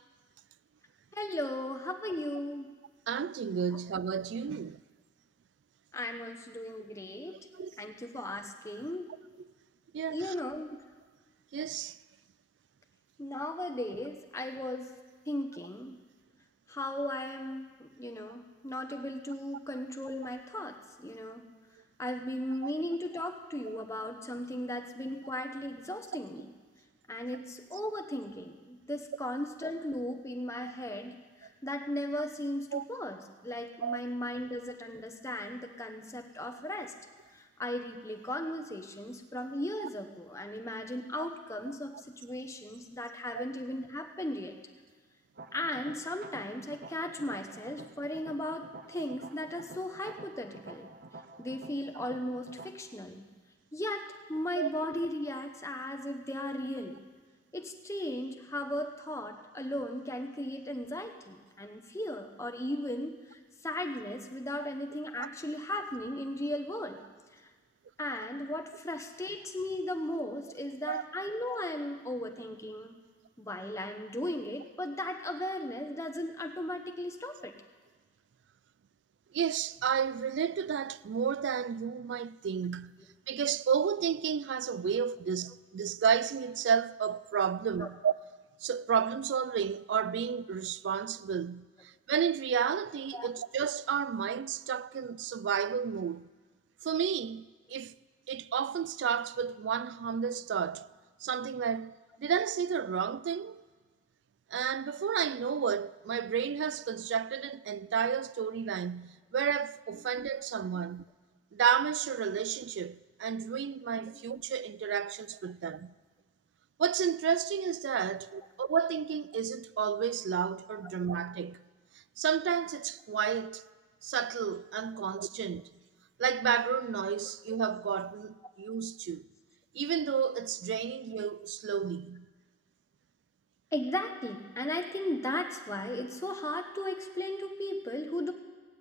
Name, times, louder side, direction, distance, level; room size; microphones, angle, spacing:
voice 1, 1.1-2.7 5.9-7.5 7.8-9.1 10.1-10.8 13.2-14.9 15.3-16.0 16.7-21.4 22.0-26.5 27.1-31.2 31.4-33.2 33.4-36.9 37.3-42.0 42.2-44.5 45.5-50.9 51.4-53.3 53.7-57.0 57.5-67.0 68.0-72.9 73.4-77.5 87.8-87.9 93.1-93.3 118.1-118.2 133.7-138.3, left 1 dB, 15° left, 1.1 m, -36 dB
voice 2, 3.1-4.8 7.6-7.7 9.9-10.2 11.5-12.0 22.6-22.7 32.7-32.8 33.8-34.0 39.8-39.9 41.2-41.3 43.4-43.5 54.6-54.7 65.2-65.3 70.9-71.0 79.3-88.1 88.6-96.3 96.8-97.4 97.7-97.9 98.3-100.9 101.2-101.9 102.2-103.6 104.5-111.0 111.5-115.9 116.8-121.6 122.2-123.7 124.0-125.7 126.2-129.3 129.7-132.3, right 7 dB, 85° right, 0.3 m, -31 dB
sound 1, 45.4-52.7, right 2 dB, 55° right, 0.9 m, -50 dB
17.5 x 7.6 x 9.1 m
head